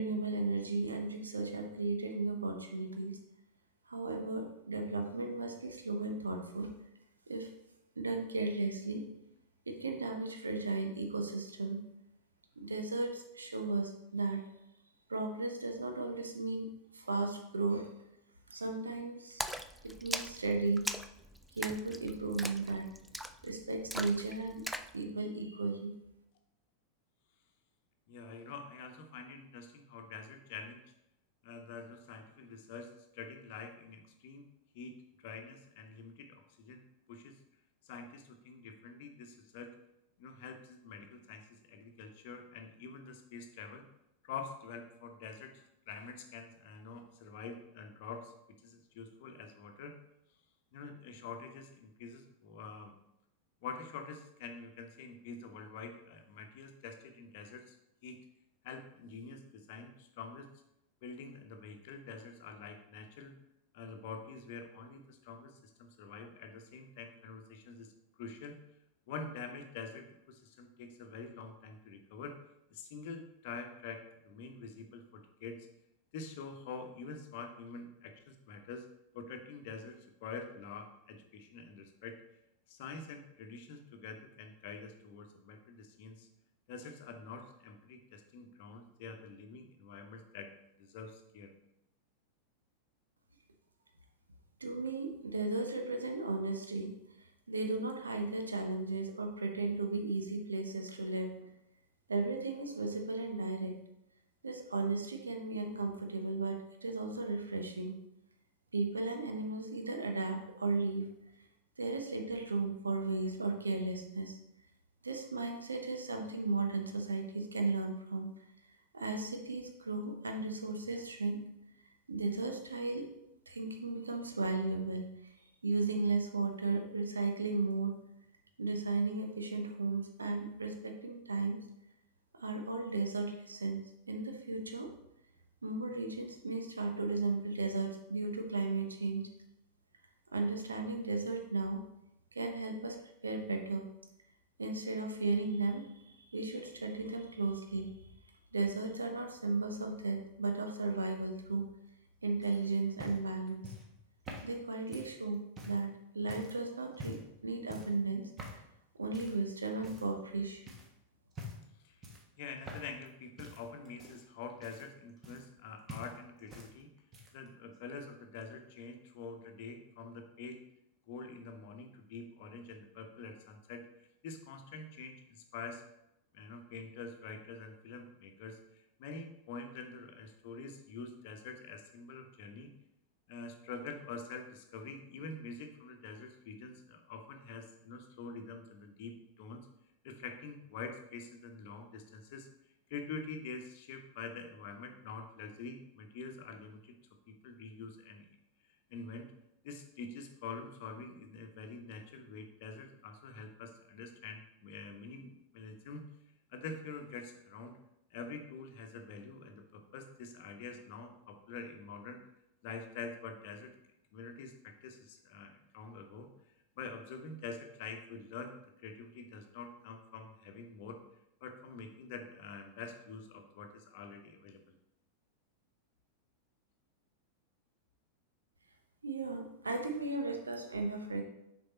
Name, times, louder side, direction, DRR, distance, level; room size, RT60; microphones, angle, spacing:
voice 1, 0.0-3.2 3.9-6.7 7.3-7.5 8.0-9.1 9.7-11.8 12.6-14.5 15.1-17.9 18.5-19.5 19.8-20.9 21.5-23.0 23.4-24.6 24.9-26.0 94.6-97.0 97.5-101.4 102.1-103.8 104.4-108.0 108.7-111.1 111.8-114.4 115.0-118.3 118.9-121.4 122.1-123.1 123.5-125.1 125.6-128.0 128.6-131.6 132.3-134.9 135.6-139.3 140.3-141.9 142.3-143.0 143.2-143.9 144.6-147.9 148.5-151.7 152.2-153.7 154.4-158.6 158.9-160.6 229.0-231.2, right 3 dB, 75° right, 5 dB, 0.9 m, -35 dB
Splash splatter, 19.4-24.9, right 1 dB, 5° right, 0.3 m, -41 dB
voice 2, 28.1-30.8 31.4-34.5 34.7-36.8 37.1-37.4 37.8-39.7 40.2-43.8 44.2-48.3 48.6-50.0 50.7-52.9 53.6-57.8 58.0-58.2 58.6-60.5 61.0-63.4 63.7-68.6 69.1-72.4 72.7-75.6 76.1-78.9 79.1-82.1 82.7-86.3 86.7-90.5 90.8-91.5 161.8-162.0 162.4-166.9 167.3-170.6 171.1-173.9 174.2-175.8 176.3-182.7 183.3-189.7 190.0-192.5 192.9-197.0 197.3-198.3 198.9-199.3 199.6-206.0 206.5-207.8 208.1-212.2 212.6-213.7 214.1-216.3 216.8-221.0 221.4-224.6, left 4 dB, 50° left, 5 dB, 0.9 m, -46 dB
sound 1, 152.4-155.8 156.3-156.6 156.9-157.3 157.7-158.0 158.4-158.7 159.1-159.4 159.8-160.3 160.7-160.9 161.3-161.7 162.0-163.1 163.4-165.6 165.9-166.7 167.0-167.5 168.4-168.5, left 1 dB, 25° right, 1.3 m, -47 dB
6.6 x 4.7 x 4.2 m, 0.83 s
figure-of-eight pair, 90°, 0 cm